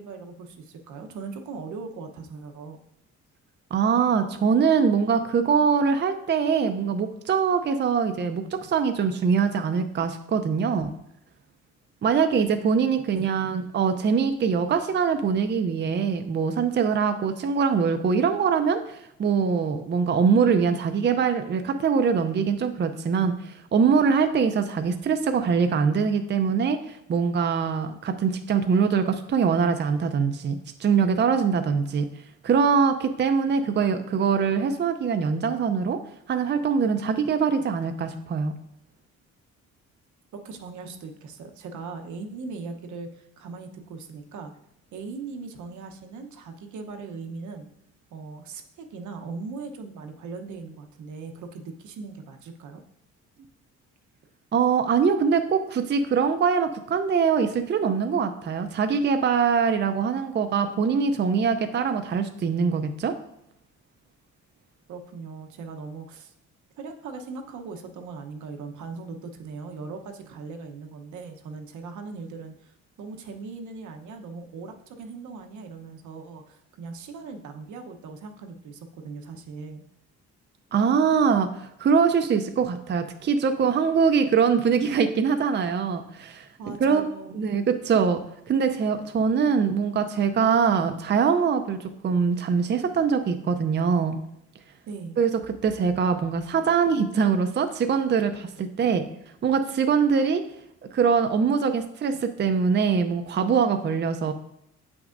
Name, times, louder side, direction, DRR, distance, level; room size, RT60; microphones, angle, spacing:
voice 1, 0.0-2.8 12.8-13.3 40.4-44.5 44.9-47.7 48.1-52.8 64.9-66.3 66.8-79.8 86.6-87.4 89.2-89.3 94.9-95.2, right 4 dB, 75° right, 4 dB, 0.9 m, -39 dB
voice 2, 3.7-10.9 12.0-32.0 32.4-36.0 36.3-38.5 54.5-63.1 80.7-86.5 86.8-87.1 87.3-88.2 88.5-91.8 92.0-94.2 95.2-95.3 95.6-99.0 99.4-100.4 100.9-104.3, right 6 dB, 35° right, 7 dB, 0.5 m, -23 dB
7.8 x 6.0 x 2.6 m, 0.77 s
cardioid pair, 90°, 30 cm